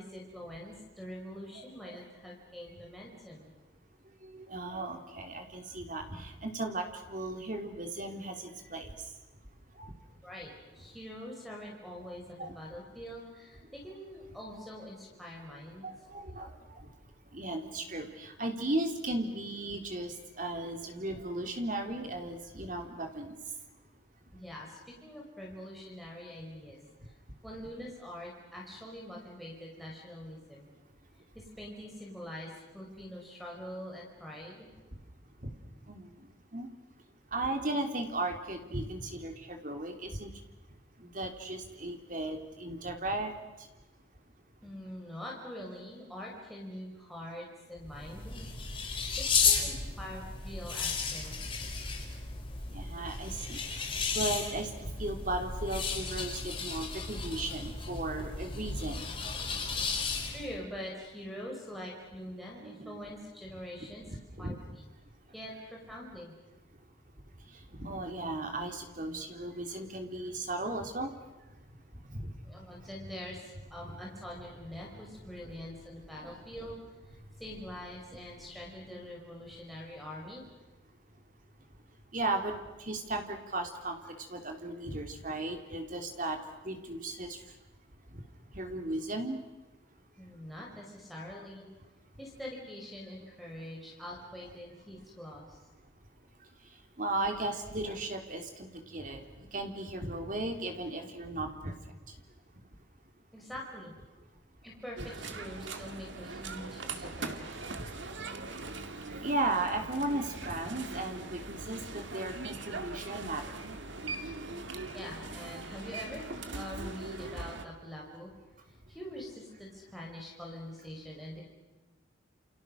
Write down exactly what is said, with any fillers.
his influence, the revolution might have gained momentum. Oh, okay, I can see that. Intellectual heroism has its place. Right. Heroes aren't always on the battlefield. They can also inspire minds. Yeah, that's true. Ideas can be just as revolutionary as, you know, weapons. Yeah, speaking of revolutionary ideas, Juan Luna's art actually motivated nationalism. His paintings symbolize Filipino struggle and pride. Mhm. I didn't think art could be considered heroic. Isn't that just a bit indirect? Mm, not really. Art can move hearts and minds. It can inspire real actions. Yeah, I see. But I still feel battlefield heroes get more recognition for a reason. True, but heroes like Luna influence generations quietly, yet profoundly. Oh, yeah, I suppose heroism can be subtle as well. Uh, then there's um, Antonio Luna, whose brilliance on the battlefield saved lives and strengthened the revolutionary army. Yeah, but his temper caused conflicts with other leaders, right? Does that reduce his heroism? Hmm, not necessarily. His dedication and courage outweighed his flaws. Well, I guess leadership is complicated. You can be heroic even if you're not perfect. Exactly. Imperfect heroes still make a huge difference. Yeah, everyone has strengths and weaknesses, but their contribution matters. Yeah, and have you ever um, read about Lapu-Lapu? He resisted Spanish colonization and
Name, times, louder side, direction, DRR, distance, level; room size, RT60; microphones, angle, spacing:
voice 1, 0.0-3.5 10.2-15.9 24.3-26.8 27.4-30.7 31.3-34.7 44.6-48.4 49.2-51.4 60.2-64.0 64.4-64.5 65.3-66.3 72.5-76.8 77.1-80.4 90.2-91.7 92.2-95.6 103.3-103.9 104.6-107.5 114.9-118.3 118.9-121.4, left 1 dB, ahead, -2 dB, 5.1 m, -44 dB
voice 2, 1.5-2.0 4.2-8.9 9.8-9.9 12.4-12.5 15.8-16.9 17.3-23.4 35.4-35.5 35.9-36.1 36.5-36.7 37.3-40.3 41.0-43.3 49.6-49.7 52.7-53.8 54.1-59.1 62.6-63.0 64.1-64.6 67.7-71.1 72.1-72.3 76.2-76.3 82.1-82.5 82.8-86.4 86.6-87.4 88.5-89.4 97.0-99.2 99.5-101.7 107.0-107.1 107.8-107.9 108.5-108.6 109.1-113.5, right 2 dB, 40° right, 5 dB, 3.2 m, -36 dB
sound 1, 47.8-60.6, left 5 dB, 25° left, 4.2 m, -34 dB
sound 2, 105.0-117.6, right 3 dB, 65° right, 2.1 m, -41 dB
29.0 x 29.0 x 6.5 m, 1.2 s
head